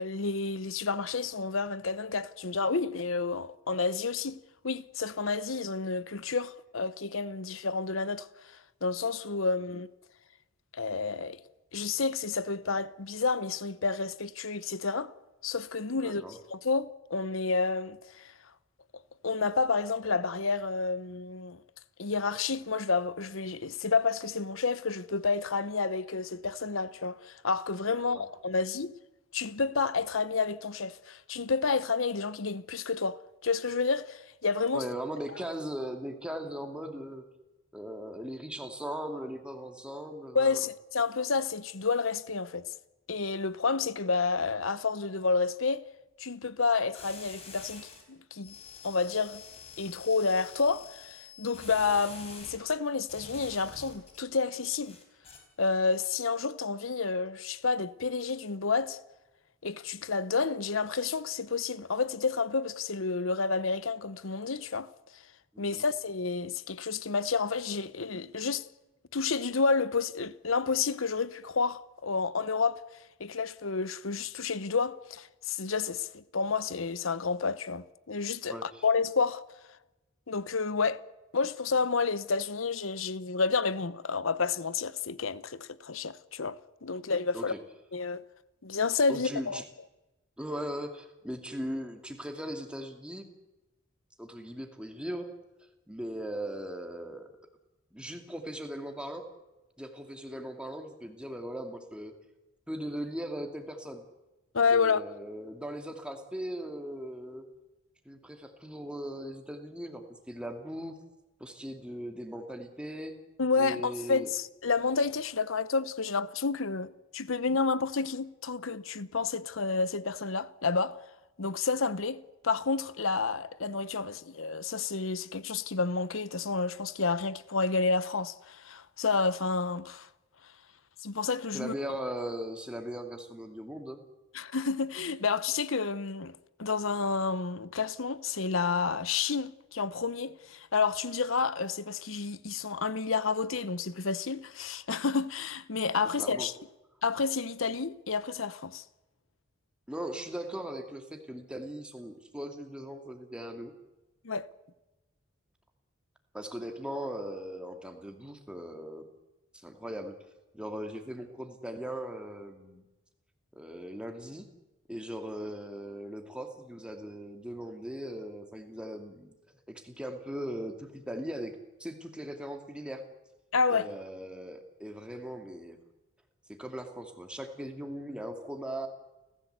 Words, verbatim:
Les, les supermarchés sont ouverts vingt-quatre vingt-quatre. Tu me diras, oui, mais euh, en Asie aussi. Oui, sauf qu'en Asie, ils ont une culture euh, qui est quand même différente de la nôtre. Dans le sens où, euh, euh, je sais que c'est- ça peut te paraître bizarre, mais ils sont hyper respectueux, et cetera. Sauf que nous, les D'accord. Occidentaux, on est, euh, on n'a pas, par exemple, la barrière euh, hiérarchique. Moi, je vais, avoir- je vais, c'est pas parce que c'est mon chef que je peux pas être amie avec euh, cette personne-là, tu vois. Alors que vraiment, en Asie, tu ne peux pas être ami avec ton chef. Tu ne peux pas être ami avec des gens qui gagnent plus que toi. Tu vois ce que je veux dire? Il y a vraiment ce... Ouais, vraiment des cases, euh, des cases en mode euh, euh, les riches ensemble, les pauvres ensemble. Ouais, euh. c'est c'est un peu ça, c'est tu dois le respect en fait. Et le problème, c'est que bah, à force de devoir le respect, tu ne peux pas être ami avec une personne qui, qui, on va dire, est trop derrière toi. Donc bah hum, c'est pour ça que moi les États-Unis, j'ai l'impression que tout est accessible. Euh, si un jour t'as envie, euh, je sais pas, d'être P D G d'une boîte et que tu te la donnes, j'ai l'impression que c'est possible. En fait, c'est peut-être un peu parce que c'est le, le rêve américain, comme tout le monde dit, tu vois. Mais ça, c'est c'est quelque chose qui m'attire. En fait, j'ai juste touché du doigt le possi- l'impossible que j'aurais pu croire en, en Europe et que là, je peux, je peux juste toucher du doigt. C'est déjà, c'est, c'est- pour moi, c'est c'est un grand pas, tu vois. Et juste Ouais. avoir l'espoir. Donc, euh, ouais. Moi, c'est pour ça, moi, les États-Unis, j'y j'y vivrais bien. Mais bon, on va pas se mentir, c'est quand même très, très, très cher, tu vois. Donc là, il va Ok. falloir gagner, euh, bien sa Donc vie. tu, tu... Ouais, ouais. Mais tu, tu préfères les États-Unis, entre guillemets, pour y vivre, mais euh, juste professionnellement parlant, dire professionnellement parlant, tu peux te dire, ben voilà, moi je peux, je peux devenir euh, telle personne. Ouais, Mais voilà. euh, dans les autres aspects, euh, je préfère toujours euh, les États-Unis, genre pour ce qui est de la bouffe, pour ce qui est de, des mentalités, Ouais, en fait, des... la mentalité, je suis d'accord avec toi parce que j'ai l'impression que tu peux devenir n'importe qui tant que tu penses être euh, cette personne-là, là-bas. Donc ça, ça me plaît. Par contre, la, la nourriture, vas-y, euh, ça c'est c'est quelque chose qui va me manquer. De toute façon, euh, je pense qu'il y a rien qui pourra égaler la France. Ça, enfin, pff, c'est pour ça que C'est je la me... meilleure, euh, c'est la meilleure gastronomie au monde, hein. Ben alors, tu sais que hum, dans un classement, c'est la Chine qui est en premier. Alors, tu me diras, euh, c'est parce qu'ils ils sont un milliard à voter, donc c'est plus facile. Mais après, c'est la Chine. Clairement. Après, c'est l'Italie. Et après, c'est la France. Non, je suis d'accord avec le fait que l'Italie, ils sont soit juste devant, soit juste derrière nous. Ouais. Parce qu'honnêtement, euh, en termes de bouffe, euh, c'est incroyable. Genre, euh, j'ai fait mon cours d'italien euh, euh, lundi, et genre, euh, le prof, il nous a de- demandé, euh, enfin, il nous a euh, expliqué un peu euh, toute l'Italie avec, tu sais, toutes les références culinaires. Ah Et, ouais. euh, et vraiment, mais c'est comme la France, quoi. Chaque région, il y a un fromage.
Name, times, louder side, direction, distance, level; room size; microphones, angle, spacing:
voice 1, 0.0-4.4 4.6-8.3 8.8-9.9 10.7-11.4 11.7-15.1 15.4-16.2 16.5-18.3 19.2-21.6 22.0-28.9 29.3-34.8 40.3-42.6 43.1-45.8 46.2-48.5 48.8-49.4 49.8-55.0 55.6-59.0 59.6-64.9 65.6-68.6 69.1-72.8 73.2-79.4 80.3-81.0 81.3-87.5 87.9-88.2 88.6-89.6 104.5-105.1 113.4-121.0 121.4-130.1 131.0-131.7 134.3-136.3 136.6-146.5 147.0-148.8 154.2-154.5 173.5-174.0, left 4 dB, 80° left, 0.9 m, -30 dB
voice 2, 16.0-16.4 28.1-28.2 34.7-37.3 37.7-40.5 65.5-65.8 78.5-78.8 87.3-87.6 89.1-89.6 90.4-93.3 94.2-95.3 95.9-97.4 97.9-99.3 99.8-102.1 102.7-104.0 104.7-107.5 108.1-111.0 111.4-113.1 113.6-114.3 131.5-134.0 146.2-146.5 149.9-153.7 156.3-159.1 159.6-160.2 160.5-162.8 163.5-164.5 164.9-169.3 169.7-173.0 173.7-175.8 176.5-178.9, equal, 5° right, 2.4 m, -39 dB
sound 1, 46.9-48.0 48.4-52.6 53.1-54.2 54.7-55.4, left 5 dB, 30° left, 5.0 m, -48 dB
29.5 x 15.0 x 8.1 m
head